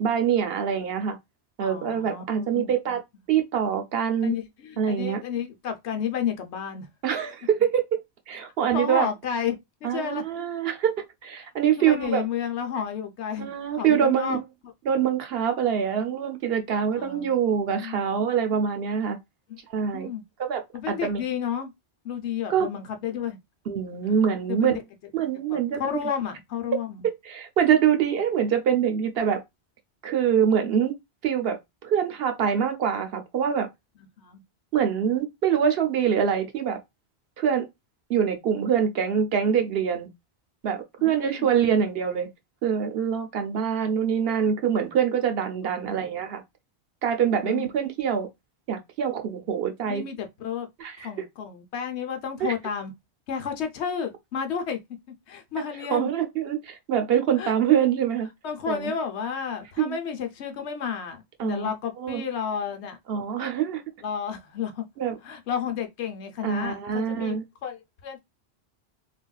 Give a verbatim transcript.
บายเนี่ยอะไรอย่างเงี้ยค่ะเอออ๋ก็แบบออาจจะมีไปปาร์ตีต่อกันอันนี้อะไรอย่างเงี้ย อันนี้อันนี้กลับกันนี่ไปเนี่ยกลับบ้าน โอ้อัเพราะนนี้ก็แบบหอไกลไม่อา ใช่แล้ว อันนี้คือฟีลดูแบบไปเนี่ยในเมืองแล้วหออยู่ไกลอาหอฟีลโดนบังอยู่บ้านนอกโดนบังคับอะไรอย่างเงี้ยต้องร่วมกิจกรรมก็อ๋อต้องอยู่กับอืเขามอะไรประมาณเนี้ยค่ะใช่อืมก็แบบหนูเป็นเด็กอาจจะมีดีเนาะดูดีแบบก็โดนบังคับได้ด้วยอืมเหมือนเหมือนดูเป็นเด็กเด็กเหมือนเด็กแบบเหมือนจะ เข้าร่วมอะเข้าร่วมเหมือนจะดูดีเอ๊ะเหมือนจะเป็นเด็กดีแต่แบบคือเหมือนฟีลแบบเพื่อนพาไปมากกว่าอะค่ะเพราะว่าแบบนะคะเหมือนไม่รู้ว่าโชคดีหรืออะไรที่แบบเพื่อนอยู่ในกลุ่มเพื่อนแก๊งแก๊งเด็กเรียนแบบอืเพื่อนจะชวนเรียนมอย่างเดียวเลยคือลอกการบ้านนู่นนี่นั่นคือเหมือนเพื่อนก็จะดันดันอะไรอย่างเงี้ยค่ะกลายเป็นแบบไม่มีเพื่อนเที่ยวอยากเที่ยวขู่โหใจ นี่มีแต่โปรของของแป้งนี่ว่าต้องโทรตามแกเขาเช็คชื่อมาด้วยมาเรียน อ๋อแบบเป็นคนตามเพื่อนใช่ไหมคะบางคอ๋อนเนี่ยแบบว่าถ้าไม่มีเช็คชื่อก็ไม่มาอ๋แต่รอก๊อปอปี้รอเนี่ยอ๋อ รอรอแบบรอของเด็กเก่งในคณะเขาจะอามีคนเพื่อน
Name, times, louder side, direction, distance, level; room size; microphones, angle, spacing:
voice 1, 0.0-1.2 1.6-3.0 3.3-4.4 4.8-5.2 7.0-8.0 8.3-9.1 9.8-10.9 11.2-12.2 13.4-14.4 14.9-19.2 19.7-20.1 20.4-21.2 22.5-22.7 23.7-24.8 25.1-25.8 27.0-29.4 30.0-30.9 31.2-33.7 34.7-36.8 37.4-37.6 38.1-40.1 40.6-42.3 42.6-46.4 47.0-48.3 48.7-50.0 50.8-51.1 52.4-52.5 55.9-58.3 58.7-58.9 59.8-60.0 61.4-61.7 62.0-62.2 63.1-63.8 65.0-65.2 66.4-67.4, right 8 dB, 65° right, 0.8 m, -24 dB
voice 2, 1.6-3.0 4.2-6.9 8.7-10.2 11.8-14.4 16.9-17.3 17.7-18.1 19.5-19.6 19.9-20.2 20.7-21.7 22.0-23.4 24.6-24.7 25.5-27.1 34.2-34.4 41.0-41.5 45.7-46.0 47.4-47.7 49.9-50.7 51.0-52.9 53.3-54.8 55.3-56.1 57.4-57.9 58.4-63.0 64.0-64.8 65.2-67.4 67.6-68.2, left 7 dB, 80° left, 1.0 m, -32 dB
3.4 x 2.4 x 2.2 m
omnidirectional pair, 1.1 m